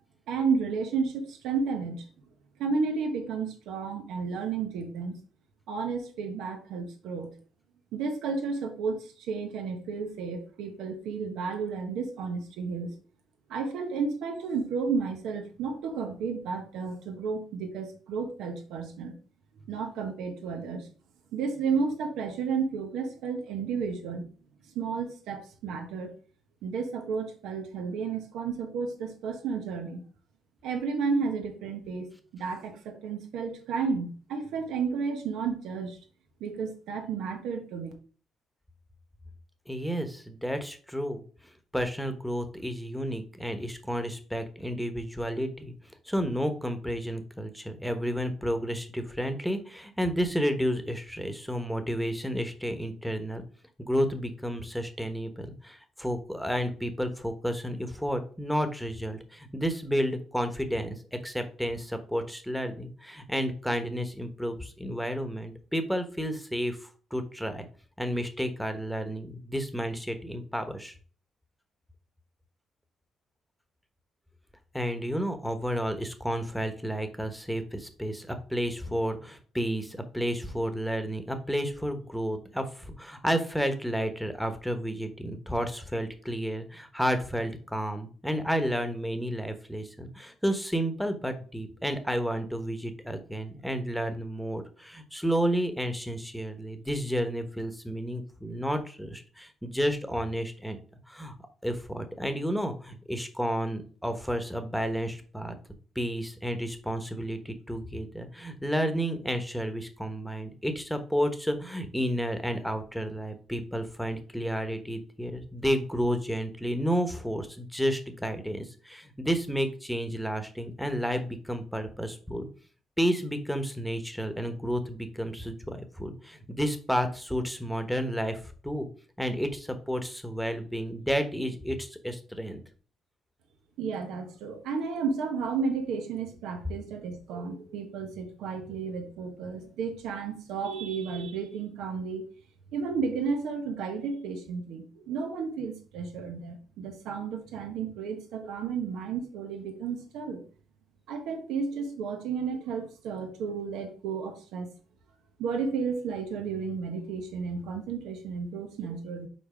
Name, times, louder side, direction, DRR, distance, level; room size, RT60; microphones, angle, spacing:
voice 1, 0.3-2.1 2.6-5.2 5.7-7.3 7.9-12.9 13.5-19.2 19.7-20.9 21.3-24.3 24.7-26.1 26.6-30.0 30.6-32.1 32.3-36.0 36.4-37.9 133.8-142.2 142.7-150.4 151.1-154.7 155.4-159.3, right 5 dB, 90° right, 5 dB, 1.3 m, -32 dB
voice 2, 39.7-41.2 41.7-45.7 46.1-53.4 53.8-67.7 68.0-70.9 74.7-100.8 101.1-101.3 101.6-105.5 105.9-122.5 123.0-128.9 129.2-132.6, equal, ahead, 8 dB, 1.1 m, -31 dB
5.4 x 4.2 x 5.0 m, 0.41 s
cardioid pair, 90°, 0 cm